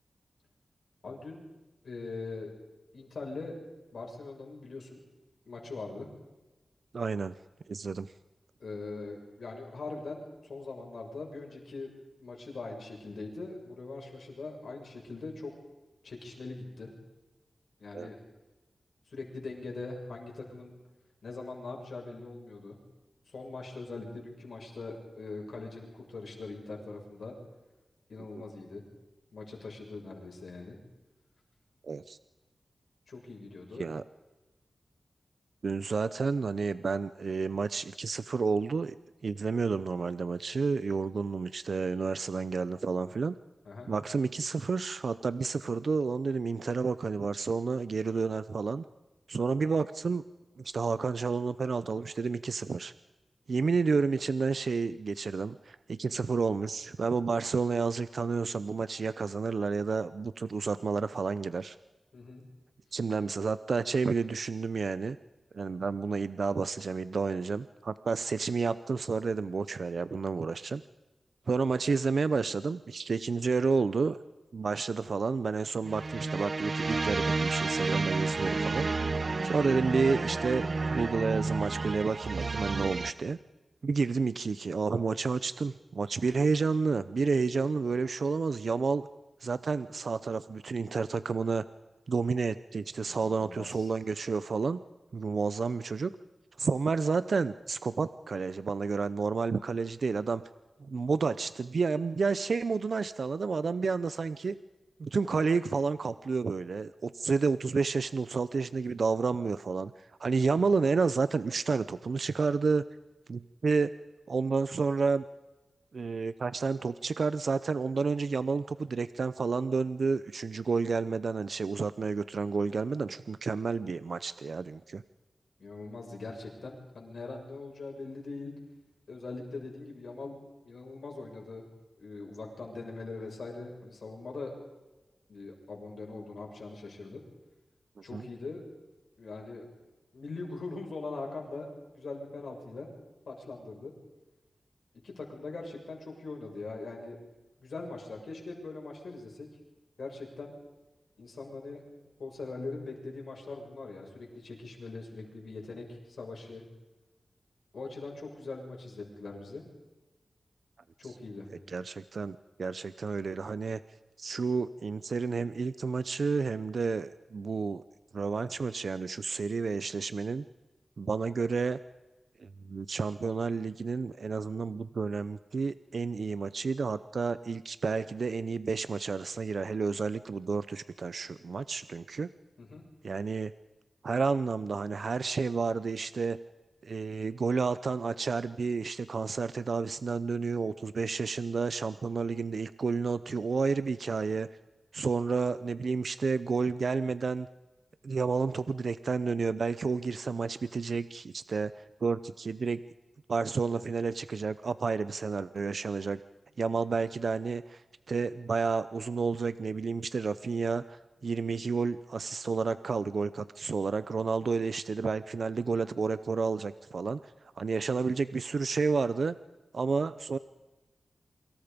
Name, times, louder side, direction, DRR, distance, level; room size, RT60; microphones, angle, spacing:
voice 1, 1.0-1.5 1.8-2.5 2.9-3.5 3.9-5.0 5.5-6.1 8.6-11.9 12.2-15.5 16.0-16.9 17.8-18.2 19.1-20.7 21.2-22.8 23.3-27.3 28.1-28.8 29.3-30.8 33.1-33.9 43.7-43.9 62.1-62.4 93.1-93.9 125.6-128.5 129.1-130.4 130.6-131.6 132.0-134.5 135.3-137.2 138.0-138.6 139.2-139.7 140.1-141.7 141.9-142.9 143.3-143.9 145.0-147.2 147.6-149.5 150.0-150.5 151.2-151.8 152.2-156.6 157.7-159.6 161.0-161.5 182.6-182.8, left 3 dB, 75° left, 0 dB, 6.9 m, -41 dB
voice 2, 6.9-7.3 7.7-8.1 17.9-18.1 28.3-28.4 31.8-32.2 33.8-34.0 35.6-38.9 39.2-43.3 43.9-48.8 49.3-50.2 50.6-52.9 53.5-61.8 62.9-65.2 65.5-70.8 71.5-74.2 74.5-78.9 79.4-83.4 83.8-89.1 89.4-91.6 92.1-94.8 95.1-96.2 96.6-100.4 100.8-104.6 105.0-109.9 110.2-112.8 113.3-113.9 114.3-115.2 115.9-125.0 138.1-138.3 161.7-163.8 164.2-167.8 168.1-170.4 171.0-171.8 172.4-182.3 183.0-183.5 184.0-186.4 186.8-194.5 194.9-197.5 198.0-201.7 202.0-202.8 203.3-206.2 206.6-207.8 208.1-217.2 217.6-219.3 219.7-220.4, right 4 dB, 70° right, 14 dB, 0.7 m, -30 dB
sound 1, 75.8-83.1, right 3 dB, 50° right, 1.1 m, -31 dB
28.0 x 25.0 x 5.3 m, 1.1 s
wide cardioid pair, 95°, 0 cm